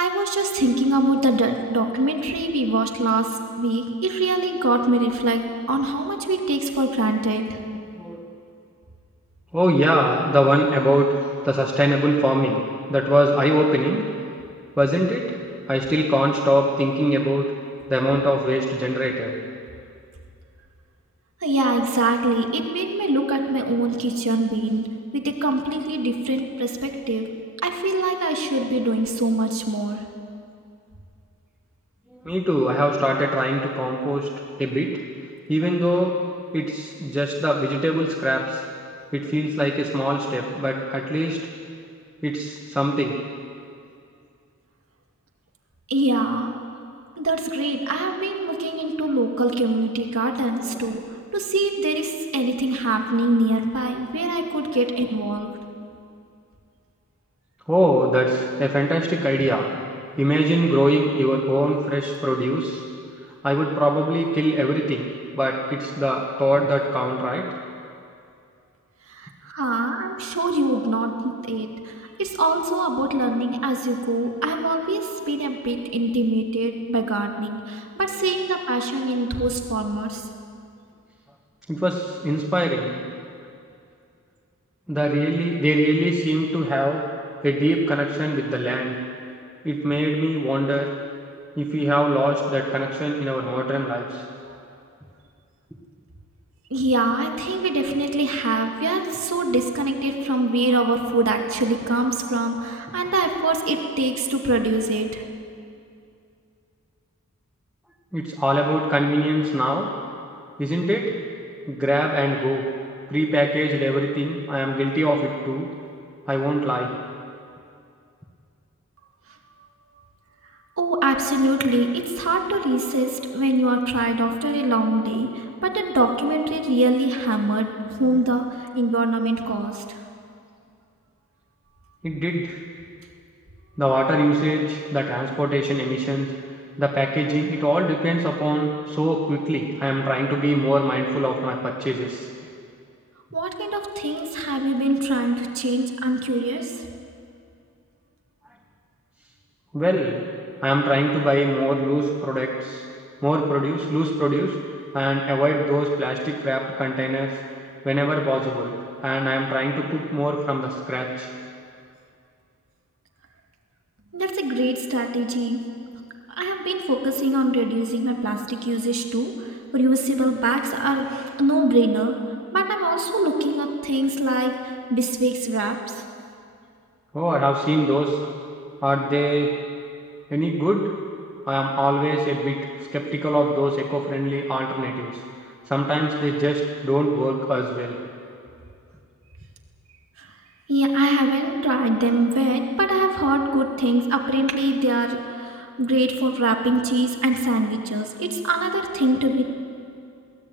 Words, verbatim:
I was just thinking about the do- documentary we watched last week. It really got me reflect on how much we take for granted. Oh, yeah, the one about the sustainable farming. That was eye opening, wasn't it? I still can't stop thinking about the amount of waste generated. Yeah, exactly. It made me look at my own kitchen bin with a completely different perspective. I feel like I should be doing so much more. Me too, I have started trying to compost a bit, even though it's just the vegetable scraps. It feels like a small step, but at least it's something. Yeah, that's great. I have been looking into local community gardens too to see if there is anything happening nearby where I could get involved. Oh, that's a fantastic idea. Imagine growing your own fresh produce. I would probably kill everything, but it's the thought that count, right? Huh, I'm sure you would not it. It's also about learning as you go. I've always been a bit intimidated by gardening, but seeing the passion in those farmers. It was inspiring. The really, they really seemed to have a deep connection with the land. It made me wonder if we have lost that connection in our modern lives. Yeah, I think we definitely have. We are so disconnected from where our food actually comes from and the efforts it takes to produce it. It's all about convenience now, isn't it? Grab and go. Pre-packaged everything. I am guilty of it too. I won't lie. Oh, absolutely. It's hard to resist when you are tired after a long day, but the documentary really hammered home the environment cost. It did. The water usage, the transportation emissions, the packaging, it all depends upon so quickly. I am trying to be more mindful of my purchases. What kind of things have you been trying to change? I'm curious. Well, I am trying to buy more loose products, more produce, loose produce, and avoid those plastic wrapped containers whenever possible. And I am trying to cook more from the scratch. That's a great strategy. I have been focusing on reducing my plastic usage too. Reusable bags are a no brainer, but I'm also looking at things like beeswax wraps. Oh, I have seen those. Are they any good? I am always a bit skeptical of those eco friendly alternatives. Sometimes they just don't work as well. Yeah, I haven't tried them yet, but I have heard good things. Apparently, they are great for wrapping cheese and sandwiches. It's another thing to be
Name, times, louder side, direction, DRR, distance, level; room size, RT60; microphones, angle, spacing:
voice 1, 0.0-7.6 21.4-24.8 25.1-27.3 27.6-30.0 45.9-46.5 47.2-51.0 51.3-55.5 69.2-71.9 72.2-80.2 94.5-94.6 96.7-105.3 120.8-127.7 128.0-130.0 143.3-146.7 164.1-165.6 166.4-172.2 172.5-176.0 190.7-199.4, right 2 dB, 70° right, 3 dB, 2.4 m, -23 dB
voice 2, 8.0-8.3 9.5-11.1 11.4-12.6 12.9-14.0 14.8-15.3 15.7-17.5 17.9-19.3 32.1-34.3 34.6-35.0 35.5-36.2 36.5-38.6 39.1-41.4 42.2-43.2 57.7-59.7 60.2-62.8 63.4-65.1 65.4-67.5 81.7-83.0 84.9-87.0 87.4-89.0 89.6-90.9 91.6-94.2 108.1-109.9 110.6-111.1 111.7-112.6 113.1-115.7 116.3-116.9 132.0-132.6 133.8-136.3 136.8-142.3 149.7-150.2 150.6-152.8 153.2-154.6 154.9-157.4 157.8-158.7 159.0-161.3 177.1-178.2 178.8-179.6 180.3-180.9 181.5-182.6 182.9-185.2 185.7-188.0, equal, ahead, -4 dB, 1.8 m, -22 dB
22.0 x 17.5 x 9.5 m, 2.4 s
head